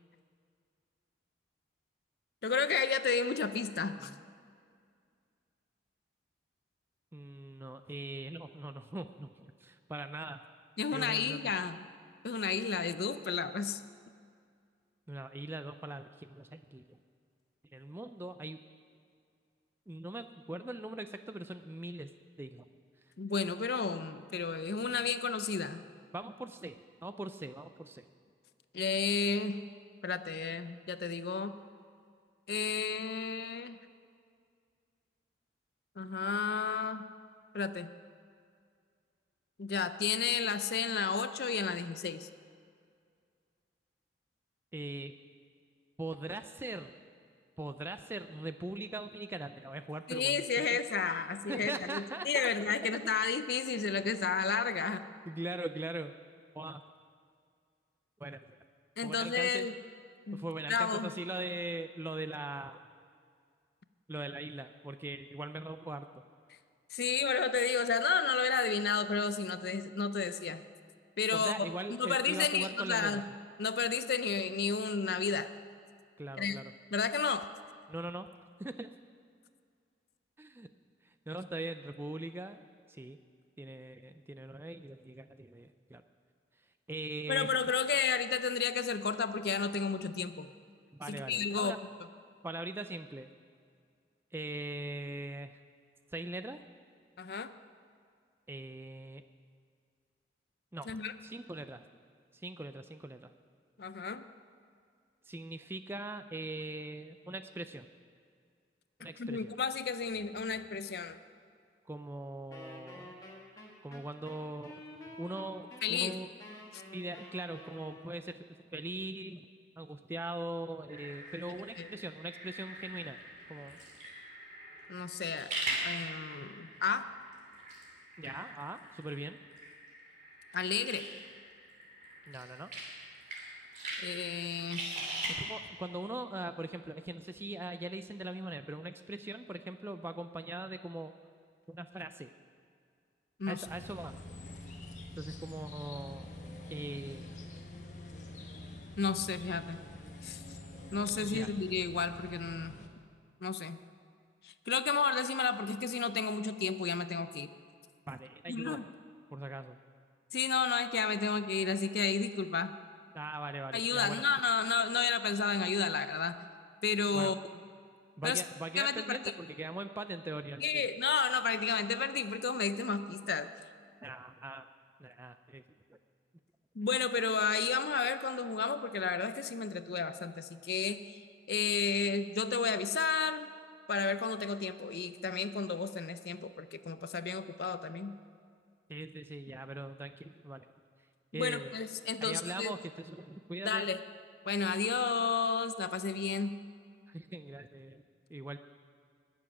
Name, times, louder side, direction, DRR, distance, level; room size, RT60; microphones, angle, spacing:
voice 1, 2.4-4.1 10.8-11.8 12.2-13.8 23.2-25.8 28.7-29.6 30.0-31.5 32.5-33.8 36.0-37.0 37.5-37.9 39.6-42.3 50.1-55.0 59.0-59.8 60.3-60.4 60.7-61.1 66.9-70.6 71.2-71.6 71.9-73.3 73.6-75.5 76.4-76.6 76.9-77.5 87.3-90.5 91.1-91.7 97.2-97.5 100.9-101.1 103.8-104.2 109.2-111.2 115.8-116.2 121.8-121.9 124.9-125.5 125.8-127.1 130.5-131.1 134.0-135.1 143.4-143.7 149.0-149.8 150.2-150.4 150.9-152.8 153.4-153.8 154.4-157.5 158.5-158.8 160.3-162.7 163.7-166.4 166.8-167.4 168.2-168.4 168.8-169.2 170.6-173.5 176.8-181.0 181.5-183.5 183.9-188.1 191.3-192.7 193.6-194.0 194.4-196.5, left 5 dB, 60° left, 12 dB, 0.5 m, -32 dB
voice 2, 7.1-10.4 10.9-11.5 15.1-17.0 17.7-18.6 19.9-22.1 22.4-22.7 26.1-28.0 44.7-45.2 46.0-46.9 47.6-50.8 51.5-52.7 55.3-56.1 56.5-56.8 58.2-58.6 59.0-59.7 60.3-62.8 64.1-66.1 71.3-73.2 76.2-76.7 77.9-78.3 78.6-78.9 80.4-80.7 81.0-82.6 82.9-83.2 83.6-86.0 86.9-87.6 91.0-91.8 92.4-93.3 94.3-95.5 96.1-96.6 98.5-99.2 100.7-101.8 102.3-103.3 105.3-107.9 109.0-109.5 111.9-113.1 113.8-116.3 116.9-118.5 118.7-119.5 119.8-123.2 123.5-123.8 128.2-129.4 132.3-132.7 135.4-141.1 141.7-142.3 143.5-144.2 145.2-146.3 146.7-147.3 151.2-151.5 158.1-158.8 159.3-159.8 163.1-164.2 167.1-167.3 168.2-170.9 174.0-174.7 175.0-175.6 175.9-176.0 188.9-190.7 191.3-191.7 192.2-193.9 197.1-198.0 198.3-198.6, right 2 dB, 15° right, 10 dB, 0.4 m, -41 dB
Wind instrument woodwind instrument, 112.5-118.3, left 1 dB, 20° left, 1.6 m, -50 dB
sound 1, 120.9-135.3, right 1 dB, 40° right, 2.8 m, -42 dB
sound 2, 143.6-152.9, left 1 dB, 45° left, 1.0 m, -47 dB
20.0 x 7.1 x 6.1 m, 2.2 s
head